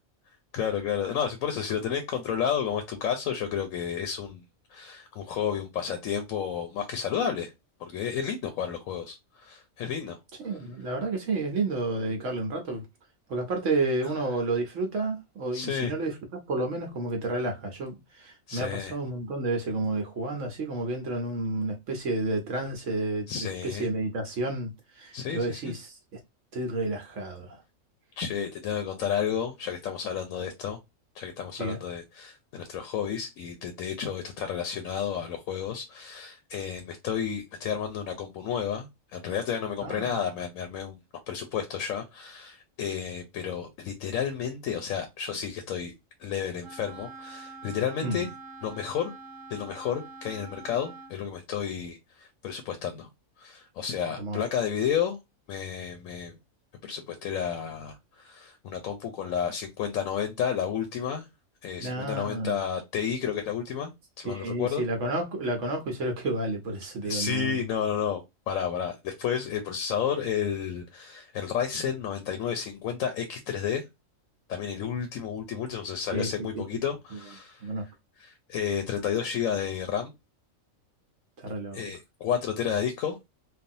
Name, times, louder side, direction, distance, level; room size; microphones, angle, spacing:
voice 1, 0.5-4.4 4.7-7.5 7.8-10.2 15.5-15.9 18.5-18.9 23.3-23.9 25.1-25.7 28.2-30.8 31.1-41.0 41.3-45.9 46.2-48.3 48.6-49.1 49.5-53.1 53.4-55.2 55.5-56.4 56.8-61.3 61.6-63.9 64.2-64.8 67.0-73.8 74.5-77.7 78.2-80.1 81.7-83.2, left 8 dB, 85° left, 1.0 m, -31 dB
voice 2, 10.4-12.8 13.3-26.0 26.5-27.6 31.6-31.8 39.8-40.2 48.0-48.3 54.2-54.4 61.8-62.6 64.2-67.7 76.1-76.3 76.5-76.6 77.6-77.9 81.4-81.9, right 2 dB, 70° right, 1.0 m, -31 dB
Wind instrument woodwind instrument, 46.6-51.2, right 4 dB, 45° right, 0.9 m, -45 dB
3.4 x 2.3 x 2.6 m
omnidirectional pair, 1.4 m